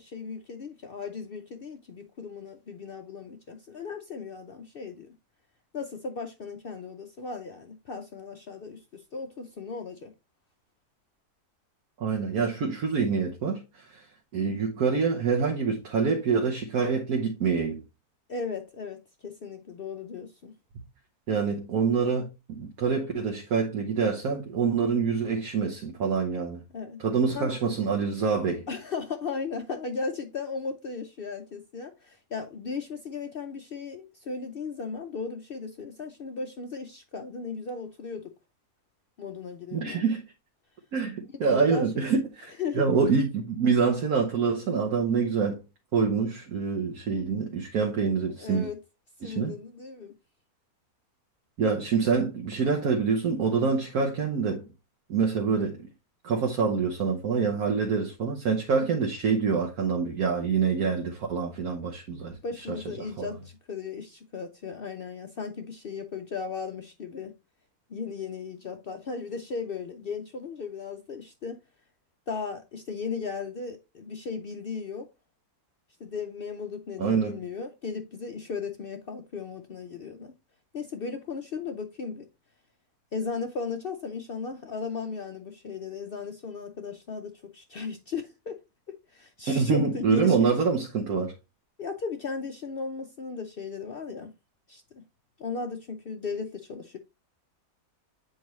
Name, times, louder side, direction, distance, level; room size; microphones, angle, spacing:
voice 1, 0.0-5.2 5.7-10.1 18.3-20.5 26.7-27.0 27.3-27.5 28.7-38.3 39.2-40.0 41.4-42.1 42.6-42.9 48.4-48.8 49.2-50.1 57.7-57.8 58.7-58.9 62.4-67.4 67.9-71.6 72.3-75.1 76.0-80.3 80.7-82.3 83.1-88.6 88.9-90.6 91.8-94.3 94.7-95.0 95.4-97.0, left 5 dB, 60° left, 0.6 m, -36 dB
voice 2, 12.0-13.6 13.9-14.0 14.3-17.8 21.3-26.6 27.0-28.6 39.7-40.2 40.9-45.6 45.9-48.7 49.2-49.5 51.6-54.6 55.1-55.8 56.2-62.4 62.7-62.8 77.0-77.3 89.5-91.3, right 5 dB, 75° right, 1.5 m, -26 dB
8.0 x 4.8 x 3.0 m
omnidirectional pair, 1.6 m